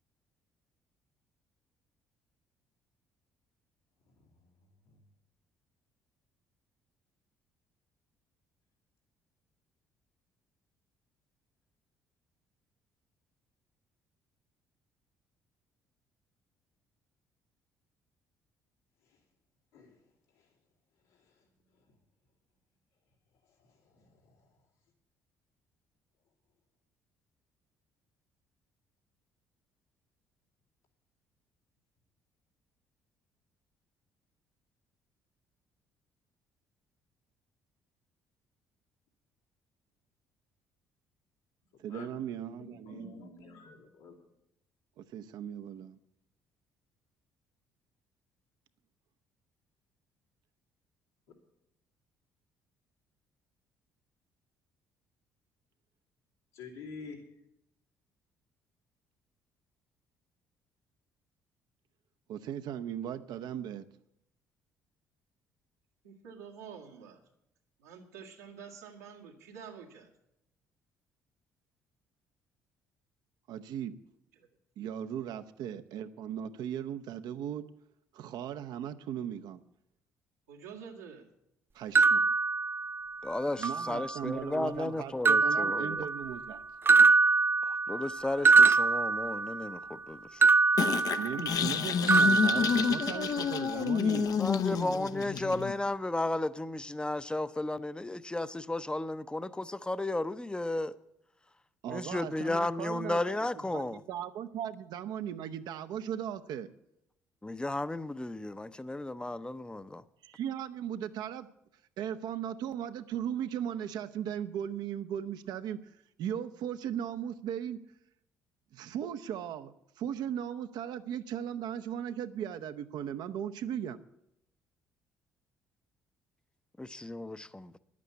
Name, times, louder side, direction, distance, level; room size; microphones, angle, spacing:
voice 1, 41.8-43.1 45.0-46.0 62.3-63.8 73.5-73.9 74.8-77.7 78.1-79.6 81.7-82.3 83.6-86.6 91.2-94.3 94.7-94.9 101.8-103.5 103.7-106.7 110.2-111.5 112.0-115.8 116.2-117.8 118.7-124.0, right 9 dB, 65° right, 0.7 m, -37 dB
voice 2, 42.6-44.1 56.5-57.2, left 4 dB, 80° left, 2.8 m, -47 dB
voice 3, 66.0-67.2 67.8-70.1 74.3-74.5 80.5-81.3, right 6 dB, 85° right, 1.9 m, -48 dB
sound 1, 81.9-83.2 83.6-84.4 85.2-86.5 86.9-89.8 90.4-91.8 92.1-93.4, right 4 dB, 30° right, 0.4 m, -25 dB
voice 4, 83.2-86.1 87.6-90.4 94.3-101.0 101.9-104.0 107.4-110.0 126.8-127.8, left 2 dB, 10° left, 0.7 m, -34 dB
sound 2, 90.8-95.8, left 7 dB, 55° left, 0.7 m, -29 dB
11.0 x 8.5 x 8.5 m
hypercardioid pair, 50°, 8 cm